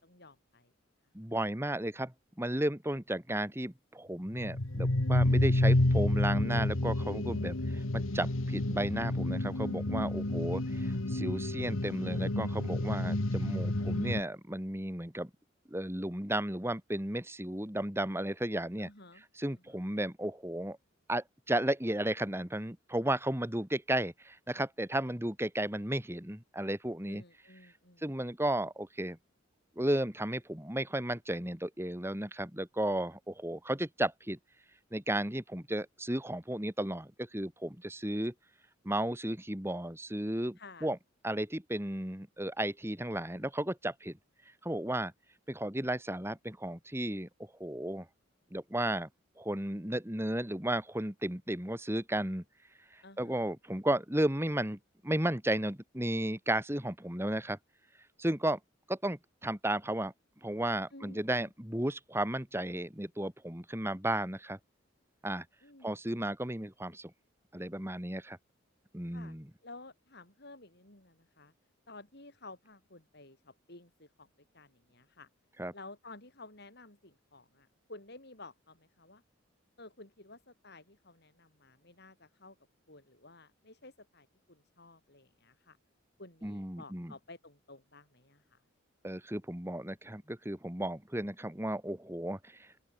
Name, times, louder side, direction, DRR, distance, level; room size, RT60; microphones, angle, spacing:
voice 1, 0.0-0.7 10.2-10.6 18.8-19.2 19.5-19.8 27.1-28.0 32.9-33.0 40.6-40.9 53.0-53.5 60.9-61.5 65.6-66.0 69.0-69.4 69.6-71.5 71.9-74.3 74.5-75.3 75.7-79.2 79.8-82.6 82.9-85.8 86.2-88.6, left 2 dB, 55° left, 7.1 m, -53 dB
voice 2, 1.1-15.3 15.7-18.9 19.4-20.8 21.1-27.2 28.0-29.2 29.8-34.4 34.9-38.3 38.8-41.0 41.2-44.2 44.6-45.1 45.5-47.3 47.6-48.1 48.5-49.1 49.4-52.4 53.2-57.6 58.2-58.6 58.9-60.1 60.4-64.6 65.2-65.4 65.8-67.1 67.5-68.4 68.9-69.5 75.6-75.7 86.4-87.1 89.0-92.7, right 1 dB, 10° right, 2.5 m, -34 dB
sound 1, 4.3-14.2, left 1 dB, 85° left, 1.8 m, -30 dB
open air
head